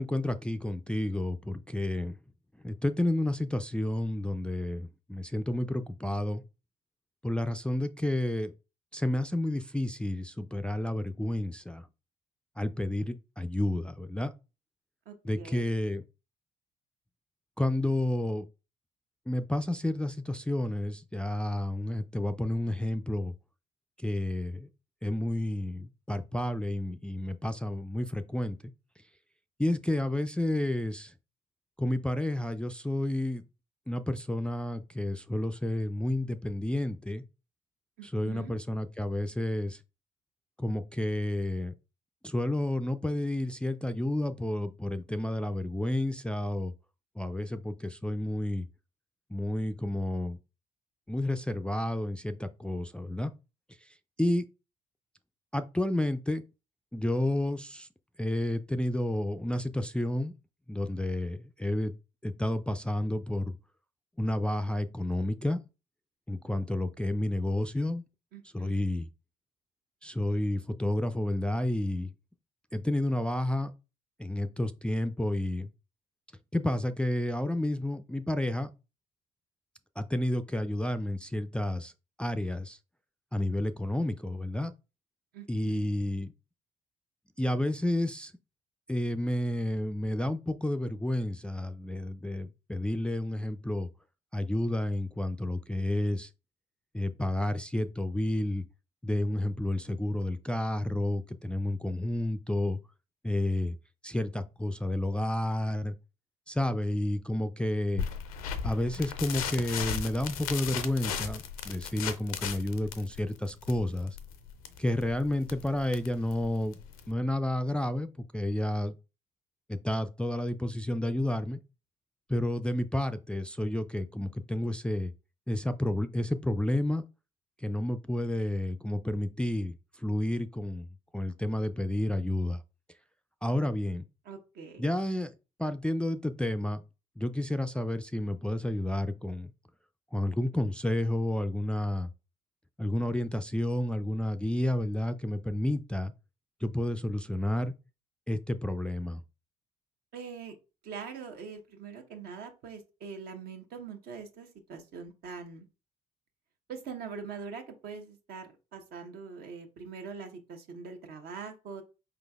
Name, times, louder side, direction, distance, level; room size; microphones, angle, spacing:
voice 1, 0.0-2.2 2.6-6.4 7.2-8.5 8.9-11.9 12.6-14.3 15.2-16.0 17.6-18.5 19.3-23.3 24.0-24.7 25.0-28.6 29.6-31.1 31.8-33.4 33.9-37.2 38.0-39.8 40.6-41.7 42.2-46.7 47.2-48.7 49.3-50.4 51.1-53.3 54.2-54.4 55.5-56.4 56.9-57.9 58.2-60.3 60.7-61.9 62.2-63.6 64.2-65.6 66.3-68.0 68.5-69.1 70.0-72.1 72.7-73.7 74.2-75.7 76.5-78.7 80.0-81.9 82.2-82.8 83.3-84.7 85.5-86.3 87.4-88.3 88.9-93.9 94.3-96.3 96.9-98.6 99.0-102.8 103.2-103.8 104.0-106.0 106.5-108.1 108.6-114.2 114.8-116.8 117.1-118.9 119.7-121.6 122.3-125.1 125.5-127.0 127.6-130.9 131.1-132.6 133.4-134.0 134.8-135.3 135.6-136.8 137.2-139.5 140.1-142.1 142.8-146.1 146.6-147.7 148.3-149.2, left 1 dB, 5° left, 0.3 m, -30 dB
voice 2, 15.1-15.7 38.0-38.6 68.3-68.8 85.3-85.9 134.2-134.8 150.1-150.5 150.8-155.7 156.7-161.8, right 5 dB, 60° right, 1.0 m, -43 dB
sound 1, 108.0-117.1, left 7 dB, 85° left, 0.5 m, -37 dB
4.7 x 3.8 x 2.3 m
hypercardioid pair, 50°, 18 cm